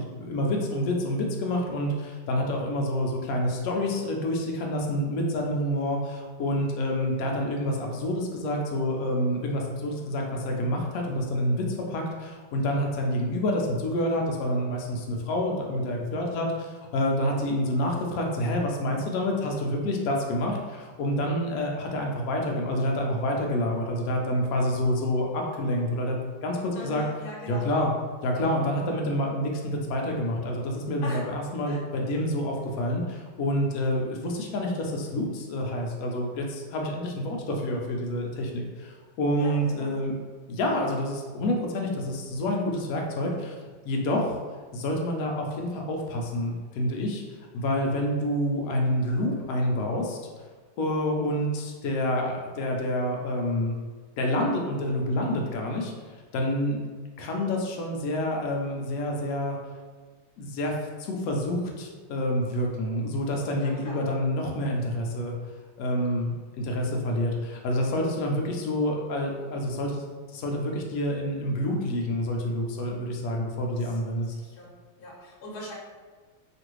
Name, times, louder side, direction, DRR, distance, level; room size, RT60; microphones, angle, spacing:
voice 1, 0.0-26.2 26.4-27.0 27.5-27.9 28.2-40.1 40.5-43.5 43.8-44.4 44.7-47.2 47.5-50.2 50.8-53.7 54.2-55.9 56.3-56.8 57.2-59.6 60.4-65.3 65.8-70.0 70.3-74.3, left 1 dB, 80° left, 0 dB, 0.7 m, -28 dB
voice 2, 26.8-27.7 31.0-31.2 31.7-31.8 39.4-39.9 63.6-64.0 73.8-74.0 74.3-74.7 75.0-75.7, equal, 65° left, -3 dB, 1.1 m, -40 dB
3.1 x 2.5 x 3.0 m, 1.4 s
omnidirectional pair, 2.0 m